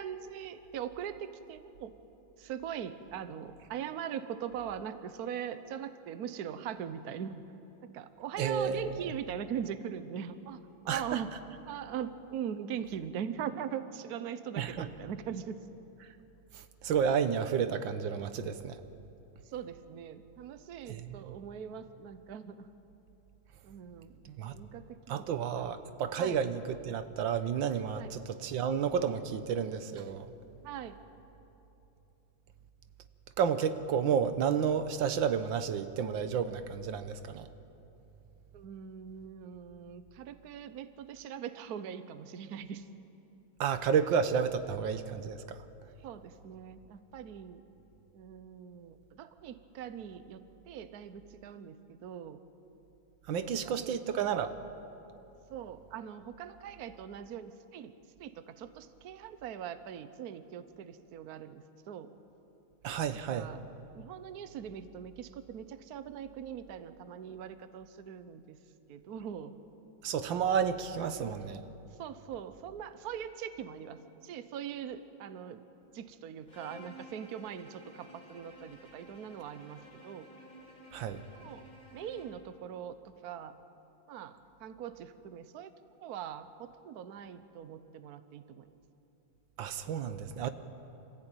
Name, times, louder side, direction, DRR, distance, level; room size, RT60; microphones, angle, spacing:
voice 1, 0.0-1.9 2.4-7.4 7.8-11.3 11.7-15.6 19.5-22.7 23.6-25.3 26.2-26.4 28.0-28.1 30.6-31.0 38.5-42.8 46.0-47.6 48.1-52.4 53.6-54.0 55.5-57.9 58.2-62.1 63.1-63.6 63.9-68.6 68.9-69.5 71.1-71.3 72.0-75.6 75.9-80.3 81.3-81.6 81.9-83.0 83.2-83.6 84.1-85.7 86.0-88.7, right 8 dB, 60° right, 11 dB, 1.3 m, -41 dB
voice 2, 8.4-9.1 10.9-11.2 14.6-14.9 16.5-18.8 20.9-21.3 24.3-24.5 25.1-30.3 33.4-37.5 43.6-45.6 53.3-54.5 62.8-63.5 70.0-71.6 80.9-81.2 89.6-90.5, right 7 dB, 90° right, 10 dB, 1.7 m, -31 dB
Bowed string instrument, 76.5-82.5, equal, 25° left, 3.7 m, -53 dB
26.5 x 15.0 x 9.0 m, 2.9 s
omnidirectional pair, 2.0 m